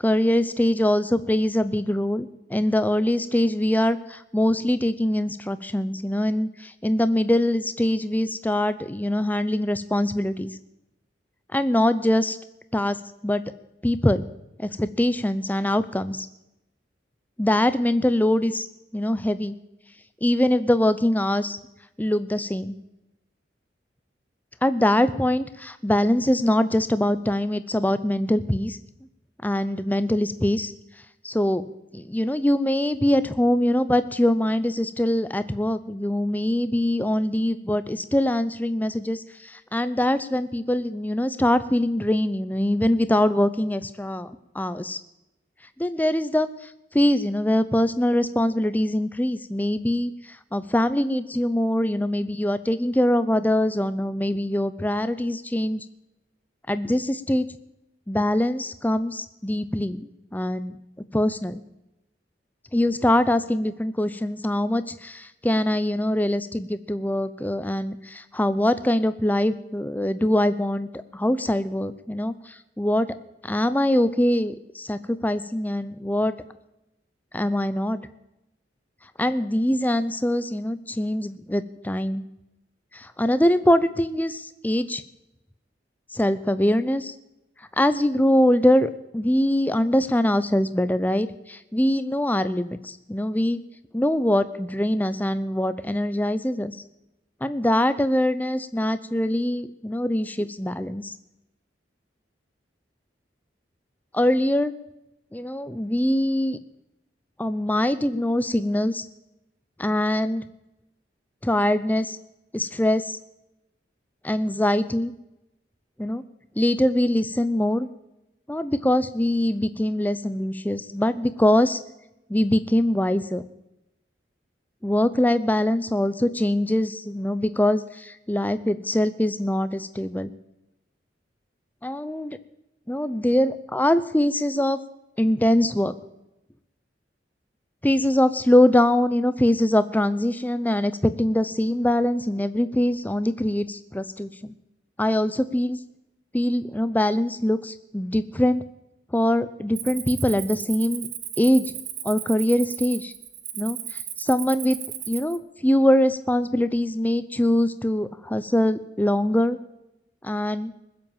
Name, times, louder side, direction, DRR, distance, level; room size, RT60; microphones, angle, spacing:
voice 1, 0.0-10.5 11.5-12.4 12.7-13.4 13.8-14.2 14.6-16.3 17.4-18.7 18.9-19.6 20.2-21.6 22.0-22.8 24.6-28.8 29.4-30.7 31.2-31.6 31.9-45.0 45.8-55.9 56.7-57.5 58.1-60.7 61.1-61.6 62.7-73.1 73.4-76.3 77.3-78.0 79.2-82.2 82.9-85.0 86.1-87.1 87.8-93.6 93.9-96.7 97.4-101.1 104.1-104.7 105.3-106.6 107.4-109.1 109.8-110.5 111.4-112.2 112.5-113.2 114.2-115.1 116.0-116.2 116.6-117.9 118.5-121.8 122.3-123.4 124.8-130.3 131.8-132.4 132.9-134.8 135.2-135.9 137.8-144.5 145.0-145.8 146.3-148.6 149.1-151.1 151.4-151.7 152.0-153.1 153.6-154.8 155.1-159.6 160.2-160.7, left 1 dB, 10° left, 13 dB, 0.6 m, -23 dB
Cricket, 149.8-155.4, right 11 dB, 65° right, 1.2 m, -35 dB
20.5 x 7.8 x 7.2 m, 0.90 s
head